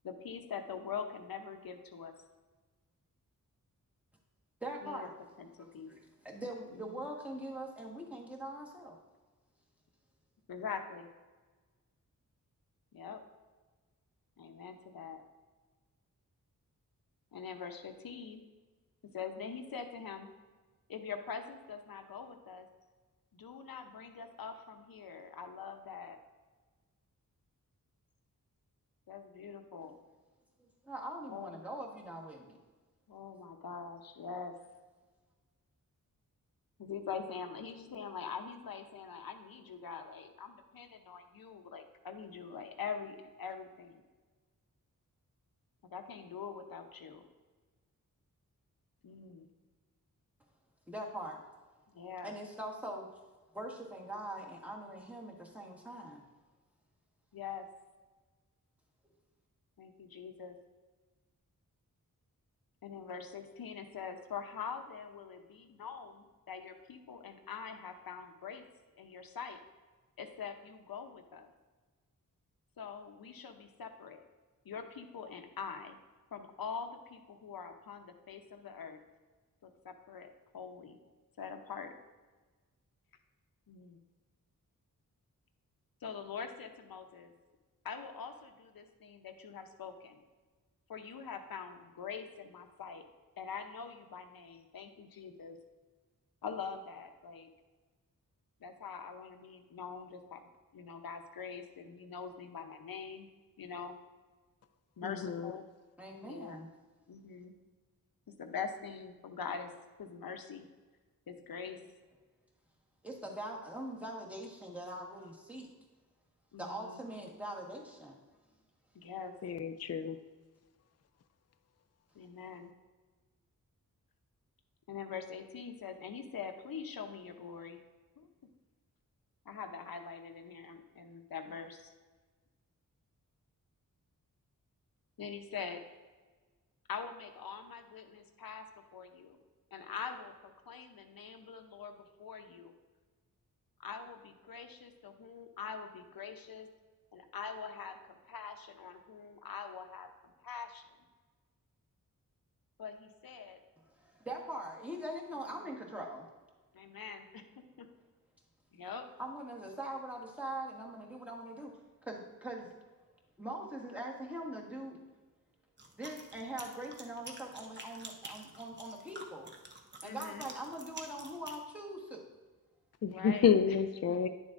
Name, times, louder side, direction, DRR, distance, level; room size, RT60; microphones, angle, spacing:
voice 1, 0.0-2.1 4.8-5.1 5.4-5.5 5.7-5.9 6.7-7.0 10.5-11.1 12.9-13.2 14.4-15.2 17.3-18.4 19.1-20.3 20.9-22.7 23.3-26.2 29.1-30.0 31.3-31.6 33.1-34.5 36.8-44.0 45.9-47.2 49.0-49.5 51.9-52.3 57.3-57.7 59.8-60.6 62.8-68.6 69.0-69.6 70.2-71.5 72.8-74.2 74.6-76.0 76.3-79.0 79.6-81.0 81.4-81.9 83.7-84.0 86.0-87.3 87.8-90.2 90.9-93.1 93.4-95.6 96.4-97.5 98.6-100.4 100.7-103.3 103.6-103.9 105.0-105.6 106.2-106.6 107.1-107.5 108.3-109.7 110.0-110.7 111.3-111.8 116.5-117.0 118.9-119.3 122.1-122.7 124.9-127.8 128.2-128.3 129.5-131.9 135.2-135.8 136.9-138.7 138.9-139.4 139.7-142.7 143.8-146.7 147.1-150.8 152.8-153.6 155.6-155.7 156.7-157.4 157.8-157.9 158.7-159.1 170.0-170.5 173.1-173.8, left 6 dB, 85° left, 6 dB, 0.8 m, -44 dB
voice 2, 4.6-5.1 5.6-9.0 30.6-32.6 50.9-51.4 52.2-53.1 53.5-56.2 106.0-106.7 111.6-111.8 113.0-115.7 116.6-118.2 154.0-156.3 159.2-161.7 162.1-162.7 163.4-165.0 166.0-169.5 170.0-172.3, right 1 dB, 5° right, -2 dB, 1.4 m, -42 dB
voice 3, 105.0-105.5 119.4-120.2 173.0-174.3, left 7 dB, 45° left, 9 dB, 0.4 m, -29 dB
sound 1, 165.8-171.6, right 2 dB, 30° right, 0.9 m, -48 dB
10.0 x 7.2 x 2.5 m, 1.3 s
wide cardioid pair, 110°, 35 cm